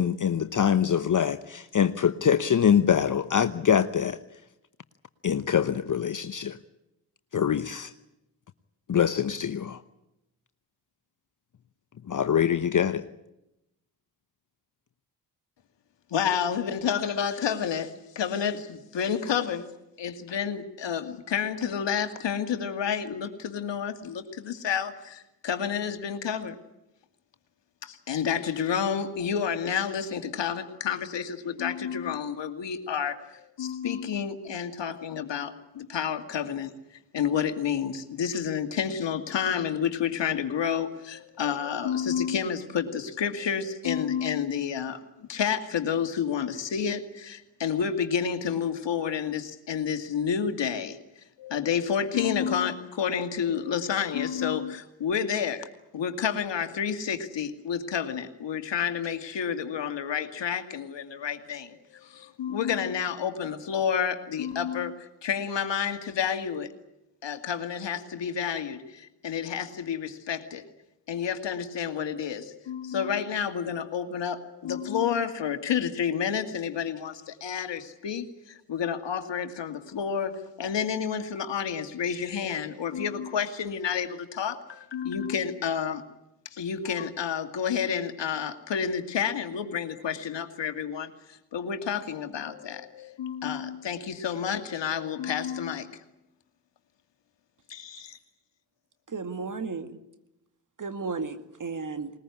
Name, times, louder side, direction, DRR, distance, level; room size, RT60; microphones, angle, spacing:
voice 1, 0.0-4.2 5.2-6.6 7.3-7.9 8.9-9.8 12.1-13.0, left 8 dB, 40° left, 11 dB, 1.0 m, -24 dB
voice 2, 16.1-19.7 20.0-26.6 27.8-36.7 37.1-51.0 51.4-55.7 55.9-66.7 67.2-70.6 71.1-80.3 80.6-86.0 86.5-96.0 97.7-98.2, left 7 dB, 55° left, 8 dB, 2.3 m, -30 dB
voice 3, 99.1-100.0 100.8-102.1, right 4 dB, 40° right, 9 dB, 2.3 m, -34 dB
21.0 x 20.5 x 9.8 m, 0.88 s
hypercardioid pair, 40°, 50 cm